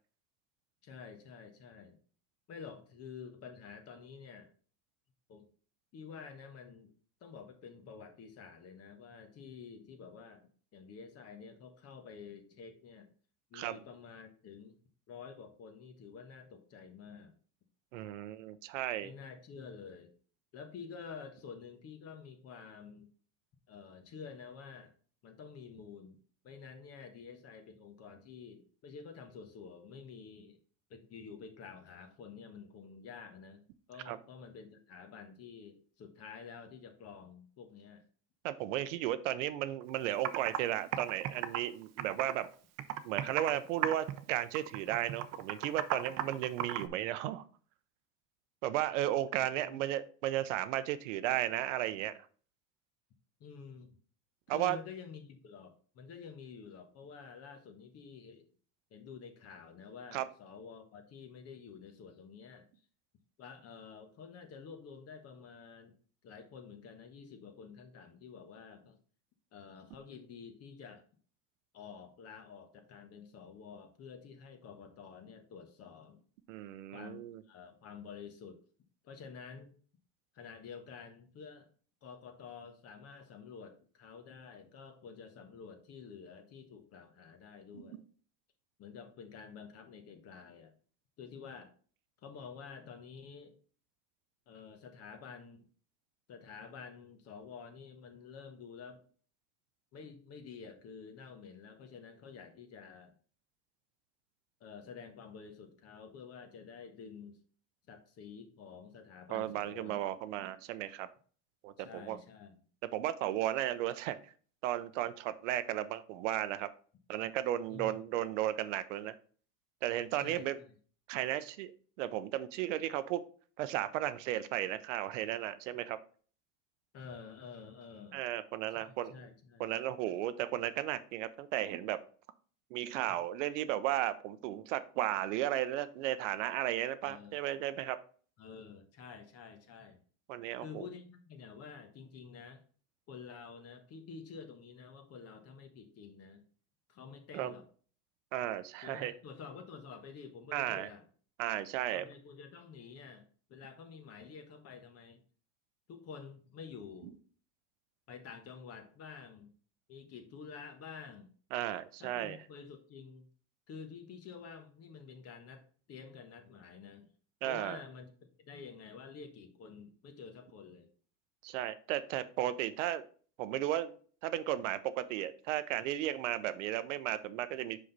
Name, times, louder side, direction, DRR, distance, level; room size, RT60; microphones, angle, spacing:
voice 1, 0.8-2.0 2.5-4.5 5.3-5.5 5.9-6.9 7.2-13.1 13.5-14.8 15.1-17.4 19.0-20.1 20.5-23.1 23.7-24.9 25.2-30.6 30.9-33.6 33.9-38.0 49.5-49.8 53.4-54.0 54.5-58.5 58.9-62.6 63.4-66.0 66.2-69.0 69.5-71.0 71.7-76.2 76.9-78.6 79.0-79.7 80.3-81.7 82.0-88.0 88.8-90.7 91.2-91.7 92.2-93.6 94.5-95.7 96.3-99.0 99.9-103.1 104.6-107.4 107.9-110.0 110.4-110.5 111.8-112.6 117.7-118.1 120.2-120.7 126.9-128.2 128.7-129.7 133.1-133.2 137.0-137.4 138.4-140.0 140.6-142.6 143.1-146.4 146.9-147.7 148.8-151.0 151.9-155.2 155.9-157.2 158.1-159.5 159.9-161.3 162.0-163.3 163.7-165.6 165.9-167.1 167.4-170.9, left 6 dB, 40° left, 7 dB, 1.3 m, -50 dB
voice 2, 17.9-19.1 34.1-34.2 38.4-42.5 43.0-47.4 48.6-52.1 54.5-54.8 60.1-60.3 76.5-77.4 87.7-87.8 109.3-111.1 111.6-112.2 112.9-114.2 114.6-116.7 117.1-119.1 119.8-120.6 121.1-123.2 123.6-126.0 128.1-129.2 129.6-132.0 132.7-138.0 140.3-140.8 147.3-147.5 148.3-149.1 150.5-150.9 151.4-152.1 161.5-162.4 167.4-167.8 171.4-173.0 173.4-174.0 174.2-177.8, right 13 dB, 85° right, 13 dB, 0.7 m, -34 dB
Computer keyboard, 39.8-39.9 40.3-40.6 40.9-42.5 42.8-43.6 43.8-44.2 44.6-46.9, right 11 dB, 45° right, 0.6 m, -35 dB
5.8 x 5.1 x 4.0 m, 0.43 s
supercardioid pair, 120°, 36 cm